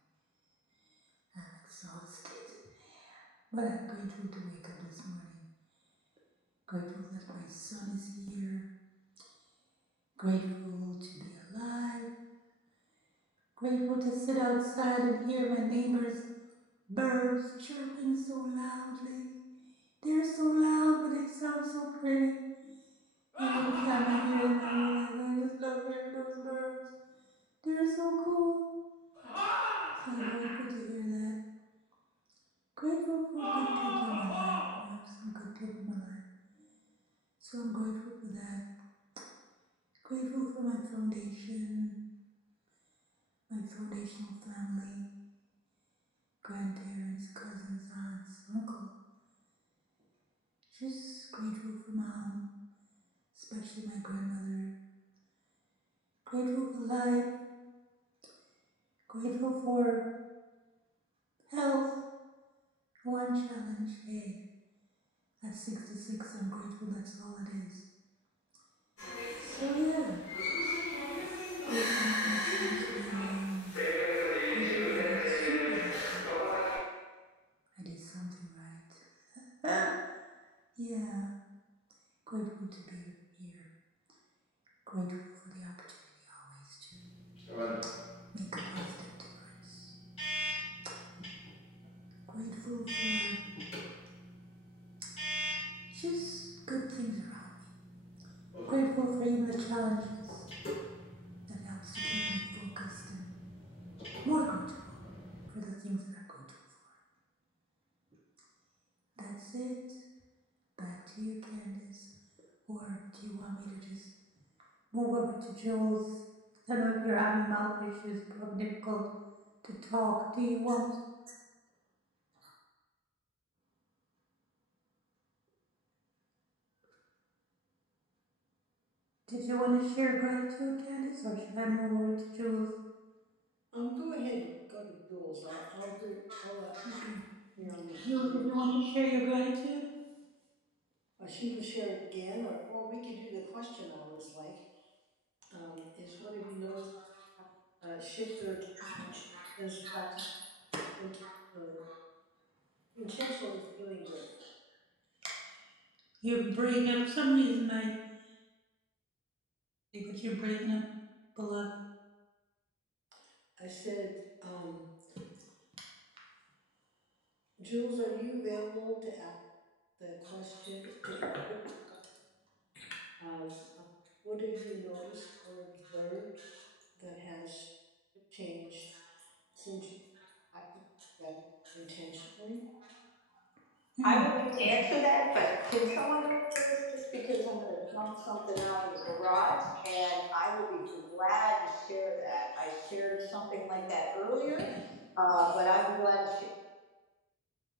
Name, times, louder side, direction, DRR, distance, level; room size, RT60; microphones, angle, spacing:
voice 1, 1.3-2.6 2.8-3.2 3.5-5.4 6.7-8.6 10.2-12.1 13.6-16.2 16.9-19.2 20.0-22.3 23.4-26.8 27.6-28.6 30.0-31.3 32.8-36.2 37.4-38.6 40.1-41.9 43.5-45.0 46.4-48.2 48.5-48.9 50.8-52.4 53.4-54.7 56.3-57.2 59.1-60.0 61.5-61.8 63.0-64.3 65.4-67.8 69.4-70.2 71.7-73.8 74.5-76.2 77.8-78.8 79.6-79.9 80.8-81.3 82.3-83.1 83.4-83.6 84.9-85.1 85.5-85.7 86.3-86.8 88.3-89.1 89.4-89.9 92.3-93.4 95.9-97.5 98.7-100.4 101.5-103.3 104.2-105.0 105.5-106.4 109.2-110.0 110.8-112.1 112.7-114.1 114.9-116.2 116.7-119.0 119.6-120.9 129.3-132.6 135.5-135.6 136.3-136.4 136.7-137.2 137.9-139.8 148.8-149.5 149.8-150.3 151.2-151.3 151.9-152.0 154.4-154.5 155.2-155.3 156.2-157.9 159.9-160.8 161.4-161.7 175.8-175.9 184.0-184.2 189.0-189.5 189.9-190.2 192.3-192.4 194.7-194.8, right 1 dB, 25° right, -3 dB, 0.4 m, -35 dB
sound 1, 23.3-25.0 29.2-30.6 33.4-34.9, equal, 10° left, 0.8 m, -36 dB
sound 2, 69.0-76.8, left 1 dB, 85° left, 1.0 m, -34 dB
sound 3, 86.9-105.5, equal, 30° left, 1.1 m, -43 dB
voice 2, 133.7-136.7 137.6-138.4 141.2-144.9 145.5-146.9 147.8-148.6 149.0-149.2 149.6-150.3 151.0-151.1 151.5-151.8 152.9-154.5 163.1-163.3 163.6-164.1 164.4-164.9 167.6-169.3 170.0-171.2 173.2-173.7 174.2-176.3 177.0-177.6 178.3-178.8 179.2-179.3 179.6-179.9 180.5-180.6 181.2-181.3 181.7-182.6, right 1 dB, 60° right, -3 dB, 0.7 m, -42 dB
voice 3, 184.0-194.7 195.2-196.4, equal, 60° left, -4 dB, 0.7 m, -31 dB
3.1 x 2.3 x 2.4 m, 1.2 s
head